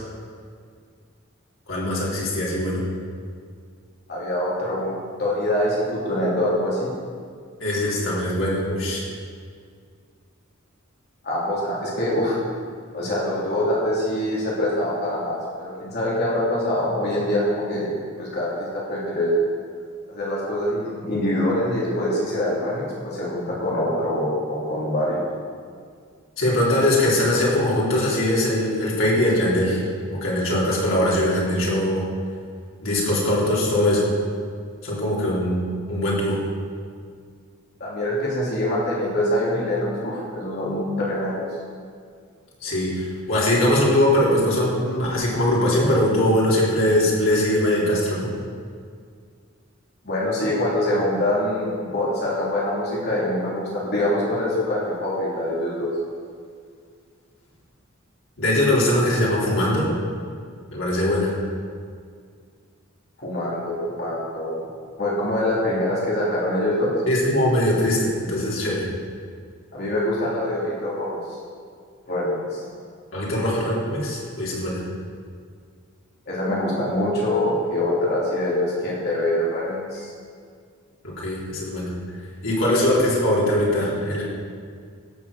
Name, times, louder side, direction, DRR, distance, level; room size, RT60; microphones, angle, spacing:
voice 1, 1.7-2.8 7.6-9.1 26.4-29.8 30.1-32.0 32.8-34.1 34.8-36.4 42.6-48.3 58.4-59.9 60.7-61.3 67.1-68.8 73.1-74.8 81.0-81.9 82.4-84.2, left 1 dB, 70° left, -6 dB, 4.1 m, -21 dB
voice 2, 4.1-6.9 11.2-12.4 12.9-17.9 18.2-19.4 20.1-25.2 37.8-41.4 50.0-55.9 63.2-64.6 65.0-66.9 69.7-71.4 72.1-72.6 76.3-80.1, left 1 dB, 55° left, -7 dB, 3.2 m, -24 dB
16.5 x 6.3 x 6.9 m, 2.1 s
head